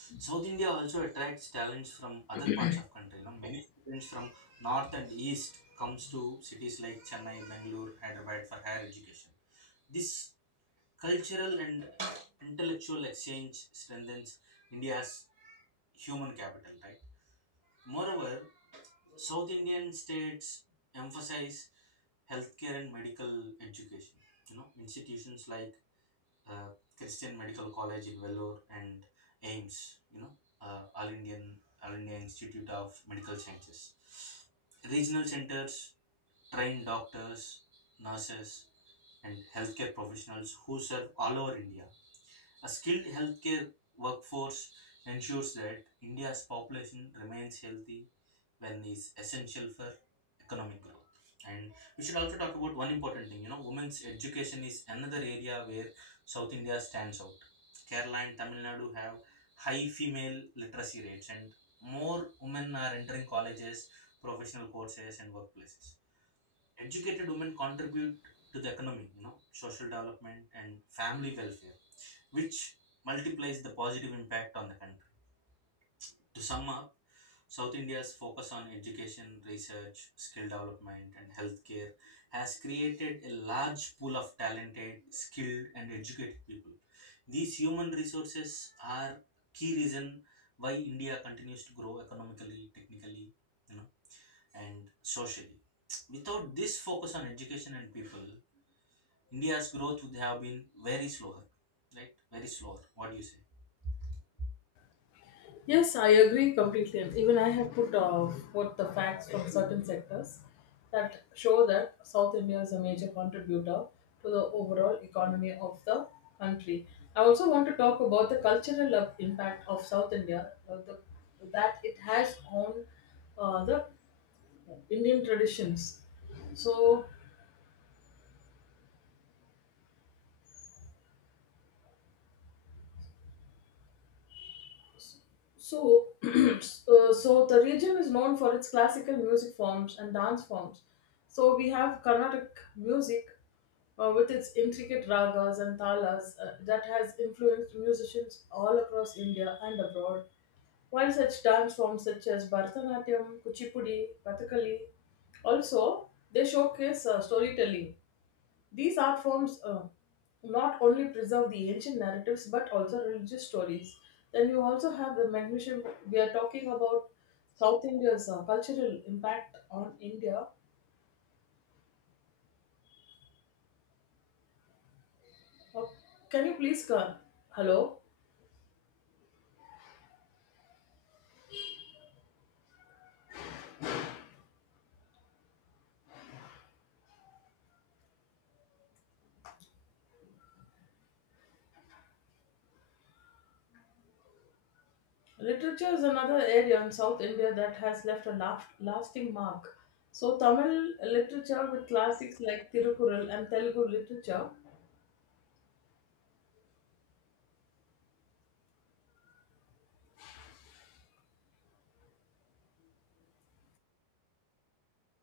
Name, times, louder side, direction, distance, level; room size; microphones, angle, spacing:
voice 1, 0.0-9.2 9.5-10.3 11.0-15.6 15.9-17.0 17.8-20.6 20.9-21.6 22.3-25.7 26.4-30.3 30.6-34.4 34.8-35.9 36.4-48.1 48.6-49.9 50.5-51.0 51.4-65.9 66.8-68.2 68.5-72.7 73.0-74.9 76.0-89.2 89.5-93.3 93.7-95.6 95.9-98.4 99.3-101.4 101.9-103.4, equal, 10° left, 1.3 m, -39 dB
voice 2, 2.4-2.8 105.4-110.4 110.9-113.9 114.2-116.1 116.4-116.9 117.2-121.0 121.4-122.8 123.4-123.9 124.7-126.0 126.3-127.1 134.3-135.2 135.6-140.8 141.4-143.2 144.0-150.2 150.9-154.9 155.4-156.1 156.3-157.9 158.7-159.9 160.4-163.9 164.3-167.1 167.6-170.5 175.7-175.9 176.3-177.2 177.5-178.0 179.7-180.0 181.5-181.9 183.3-184.3 186.1-186.6 189.4-189.5 195.4-199.7 200.1-204.6 210.2-210.5, left 10 dB, 75° left, 2.6 m, -29 dB
10.0 x 4.3 x 2.3 m
omnidirectional pair, 4.9 m